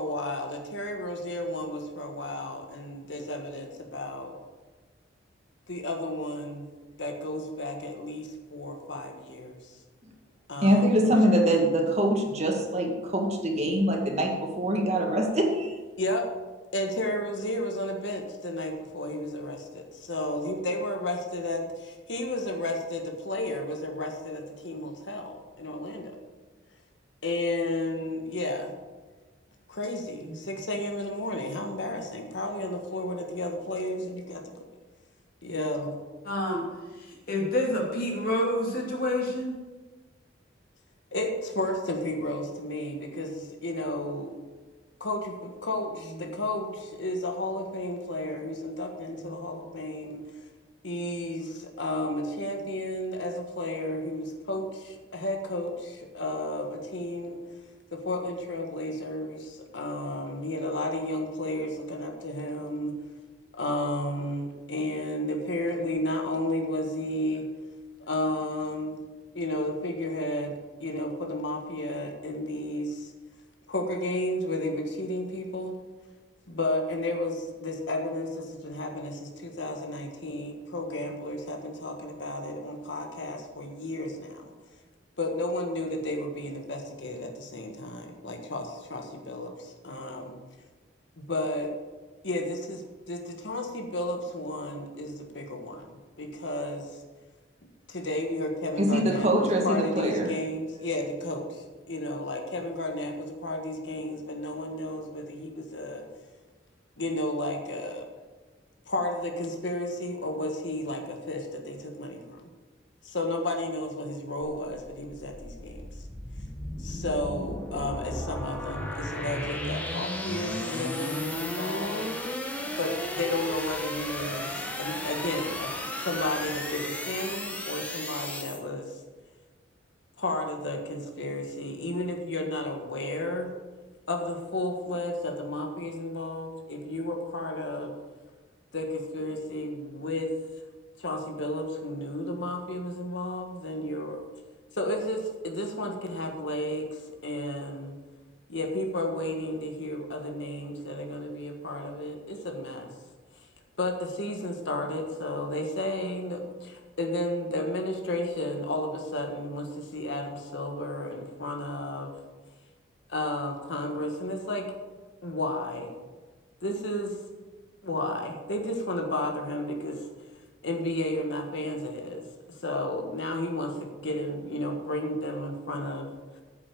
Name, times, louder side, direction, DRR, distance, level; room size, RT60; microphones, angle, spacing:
voice 1, 0.0-4.4 5.7-6.7 7.0-9.8 10.5-11.1 16.0-16.3 16.7-26.2 27.2-28.7 29.7-34.4 35.4-36.0 41.1-44.4 45.0-50.3 50.8-57.4 57.9-63.0 63.5-67.5 68.1-69.0 69.3-73.1 73.7-75.8 76.5-84.5 85.2-90.3 91.2-91.7 92.2-96.9 97.9-99.3 99.6-106.1 107.0-108.1 108.9-112.5 113.0-115.9 116.8-122.1 122.8-125.7 126.0-128.9 130.2-133.5 134.1-137.9 138.7-140.3 141.0-144.2 144.7-147.9 148.5-152.9 153.8-162.1 163.1-164.7 165.2-165.9 166.6-167.2 167.8-170.0 170.6-172.2 172.6-176.1, left 1 dB, 75° left, 3 dB, 1.5 m, -32 dB
voice 2, 10.6-15.7 98.8-100.3, equal, 35° right, 1 dB, 1.8 m, -24 dB
voice 3, 36.2-36.7 36.9-39.6 49.2-49.5, left 1 dB, 50° left, -1 dB, 2.8 m, -28 dB
sound 1, 114.5-128.6, left 1 dB, 10° left, 1.1 m, -35 dB
9.4 x 7.9 x 6.8 m, 1.3 s
head